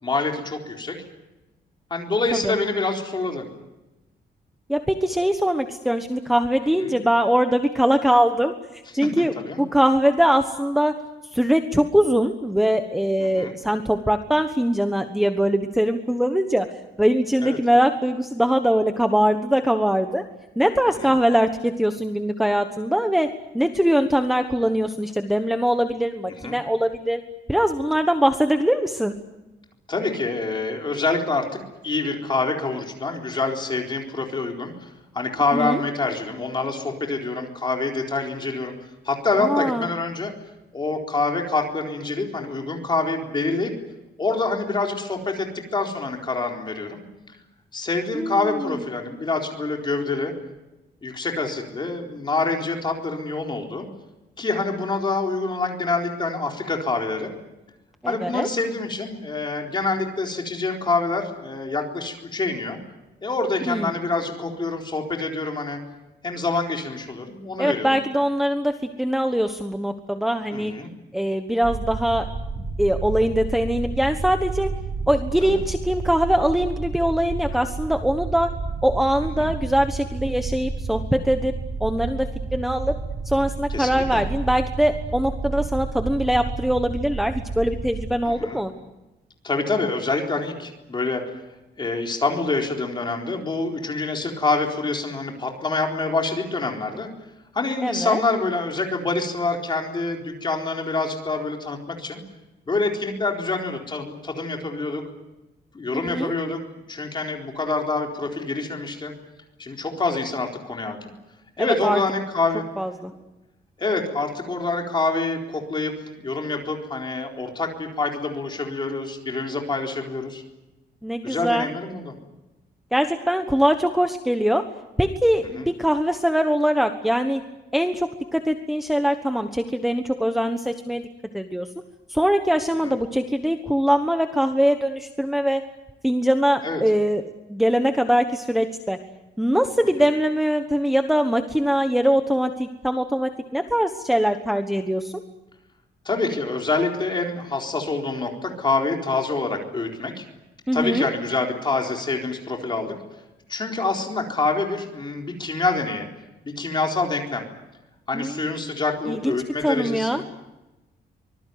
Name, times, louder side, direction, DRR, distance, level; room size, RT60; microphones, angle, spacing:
voice 1, 0.0-1.0 1.9-3.5 6.8-6.9 9.2-9.6 13.2-13.5 17.4-17.6 21.0-21.1 26.4-26.6 29.9-38.7 39.0-40.3 40.7-43.7 44.2-47.0 47.7-50.3 51.0-53.9 54.4-57.3 58.1-62.8 63.2-65.8 66.2-68.0 70.5-70.9 75.4-75.6 79.3-79.5 83.7-84.2 88.2-88.6 89.4-91.4 91.8-97.1 97.5-102.2 102.7-105.0 105.7-106.6 106.9-109.1 109.6-111.1 111.6-112.6 113.8-115.9 116.2-120.4 121.2-122.2 125.5-125.6 132.8-132.9 136.6-136.8 146.0-150.3 150.7-152.9 153.5-156.1 156.5-157.5 158.1-160.3, left 3 dB, 25° left, 2 dB, 4.1 m, -26 dB
voice 2, 4.7-10.9 11.3-16.7 17.0-20.2 20.6-23.3 23.5-27.2 27.5-29.2 35.5-35.8 39.4-39.9 48.1-48.8 58.0-58.5 63.7-63.9 67.6-70.7 71.1-72.3 72.8-74.7 75.1-78.5 78.8-81.5 81.8-82.9 83.2-88.7 97.8-98.2 106.0-106.3 111.6-112.0 112.8-113.1 121.0-121.7 122.9-124.6 125.0-127.4 127.7-131.1 131.3-131.7 132.1-135.6 136.0-137.2 137.5-139.0 139.4-145.2 150.7-151.1 158.1-158.7 159.1-159.3 159.6-160.2, equal, ahead, 6 dB, 1.2 m, -22 dB
sound 1, 71.6-88.1, right 3 dB, 40° right, 6.0 m, -31 dB
25.0 x 20.0 x 9.5 m, 1.0 s
wide cardioid pair, 150°, 17 cm